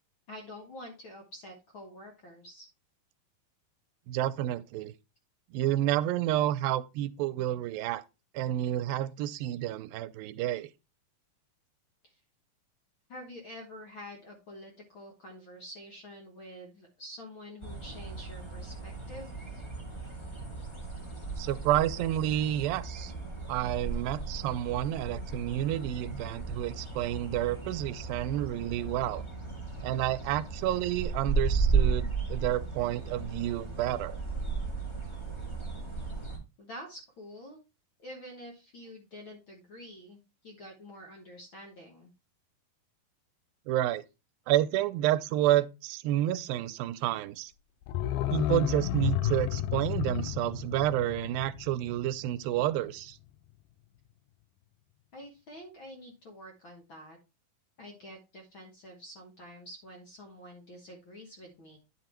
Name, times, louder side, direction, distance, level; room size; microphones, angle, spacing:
voice 1, 0.3-2.7 12.0-12.2 13.1-19.5 36.6-37.6 38.0-42.1 55.1-57.2 57.8-61.8, equal, 55° left, 1.4 m, -47 dB
voice 2, 4.1-4.9 5.5-8.0 8.3-10.7 21.4-23.1 23.5-29.2 29.8-34.2 43.7-44.0 44.5-47.5 48.3-53.2, right 13 dB, 85° right, 2.3 m, -30 dB
sound 1, 17.6-36.4, right 4 dB, 20° left, 0.8 m, -35 dB
sound 2, 47.8-52.6 52.9-53.0, left 12 dB, 85° left, 1.8 m, -32 dB
10.0 x 3.9 x 4.4 m
omnidirectional pair, 4.1 m